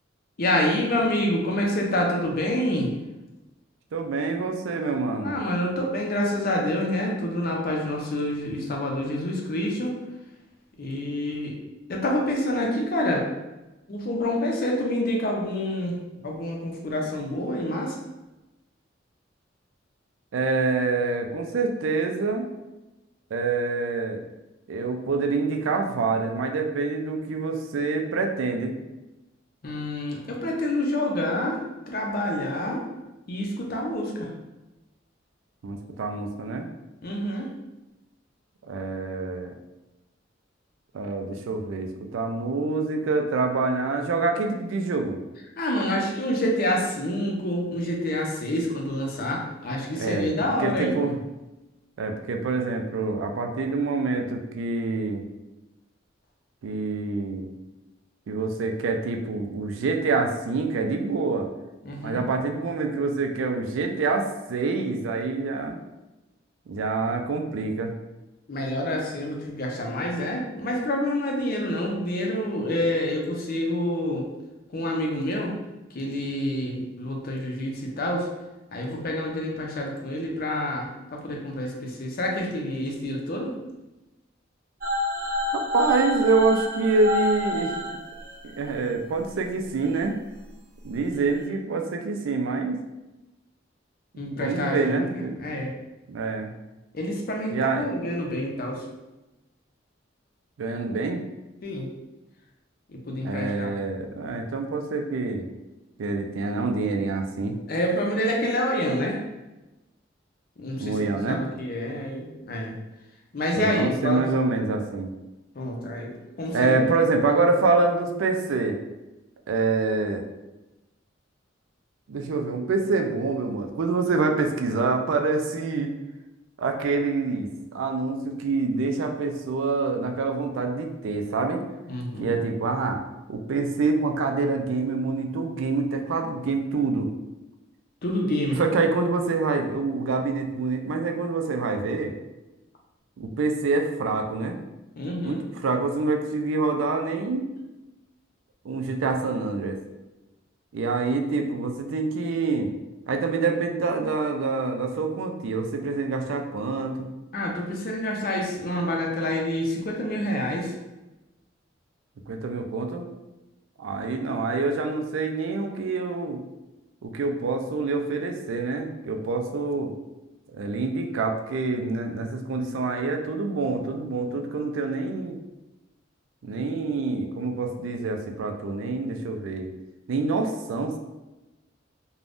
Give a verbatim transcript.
E aí, meu amigo, como é que você tá? Tudo bem? Tô bem, e você, meu Ah, mano? mano, eu tô bem, graças a Deus, né? Tudo na paz do nosso Salvador Jesus Cristo. E eu tava pensando aqui, cara, vou comprar um P C, tu me indica algum, alguma configuração boa e massa? É, com certeza, é, eu poderia indicar várias, mas depende do que você pretende. Hum, eu pretendo jogar, trabalhar e escutar música. Vamos escutar música, né? Uhum. É, ah, deixa eu ver, escutar música, trabalhar, jogar que tipo de jogo? Ah, mano, acho que um G T A cinco, um G T A seis quando lançar, acho que É, seria da porque hora, hein? tipo, é porque, por exemplo, a partir do momento que, que que você quer tipo o G T A V é de boa. Mas a Uhum. partir do momento que você quer o G T A seis, aí já, já complica. Melhor assim, eu vou ter que gastar mais, é? Mas o problema não é dinheiro, não. Dinheiro é, eu consigo com um amigo meu, que ele luta jiu-jitsu e tal. Aí eu vou pegar um dinheiro emprestado com ele pra, pra poder comprar esse P C. Será que ele teria esse dinheiro todo? Rapaz, eu acho que ele. É, pode ser que sim, né? Diz ele que pode ser que sim, mas vamos Emprestar ver, ajuda? né? É. É, Eles pra mim e tá aí, ganhando bem e tal. ganhando bem? Sim. E poder emprestar. É, ah, então pode ser que, que ele tenha não um dinheirinho assim, É, o problema dele é que ele é oião, né? Não sei se tu buião, sabe o né? que é. É. Mas e aí? Vamos ser mais ou Fala. menos assim. Pronto, aí. Como É, por seria? exemplo, agora falando dos P C. É, deixa eu ver, um P C bom, meu mano. Quando você vai pesquisar, aparece aqueles anúncios que deixa a pessoa naquela vontade de ter, sabe? Que é Uhum. tipo, ah, o P C com a cadeira gamer, monitor gamer, teclado game, tudo. Tudo Só que game. aí quando você vai, o gabinete bonito, mas aí quando você vai ver, o P C é fraco, né? Muito Uhum. fraco, você não vai conseguir rodar nem um G T A San Andreas. E aí, tipo, você tem que. Aí também depende da, da, da, da sua quantia. Você precisa gastar quanto? Ah, tô precisando gastar isso numa bagatela aí de cinquenta mil reais. Cinquenta mil conto? Aí não, aí eu já não sei nem o que eu, o que eu posso lhe oferecer, né? Que eu posso eh, lhe indicar, porque ne- nessas condições aí é tudo bom, tudo bom, tudo que eu não tenho nem, nem, como eu posso dizer assim pra tu, nem, deixa eu ver, nem noção.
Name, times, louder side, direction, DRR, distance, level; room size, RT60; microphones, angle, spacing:
voice 1, 0.4-2.9 5.2-9.9 10.8-11.6 11.9-13.3 13.9-17.9 29.6-32.9 33.3-34.3 37.0-37.5 45.6-51.0 61.8-62.3 68.5-74.3 74.7-75.6 75.9-78.3 78.7-83.5 94.2-95.0 95.4-95.7 96.9-98.8 101.6-101.9 102.9-103.7 107.7-109.2 110.6-111.0 111.3-112.7 113.3-114.3 115.6-116.1 116.4-116.8 131.9-132.3 138.0-138.6 145.0-145.4 157.3-160.7, left 1 dB, 50° left, 0 dB, 0.5 m, -27 dB
voice 2, 3.9-5.4 20.3-22.5 23.3-24.2 24.7-28.7 35.6-36.7 38.6-39.5 40.9-45.2 50.0-50.3 50.6-51.2 52.0-55.2 56.6-57.5 58.3-61.5 62.0-65.8 66.7-67.9 85.5-87.8 88.4-90.2 90.8-92.8 94.4-95.5 96.1-96.5 97.5-97.9 100.6-101.2 103.2-105.5 106.0-107.6 110.8-111.4 113.6-115.1 116.5-118.8 119.5-120.2 122.1-125.9 126.6-131.6 132.2-133.0 133.3-137.1 138.5-142.1 143.2-144.6 145.2-147.4 148.6-149.8 150.7-152.7 153.1-157.1 162.3-163.1 163.8-166.4 167.0-169.9 170.5-175.4 176.4-179.7 180.1-181.0, right 3 dB, 90° right, 4 dB, 0.4 m, -26 dB
sound 1, 84.8-88.6 89.8-90.0, left 1 dB, 45° right, 1.2 m, -28 dB
3.4 x 2.2 x 2.5 m, 1.0 s
head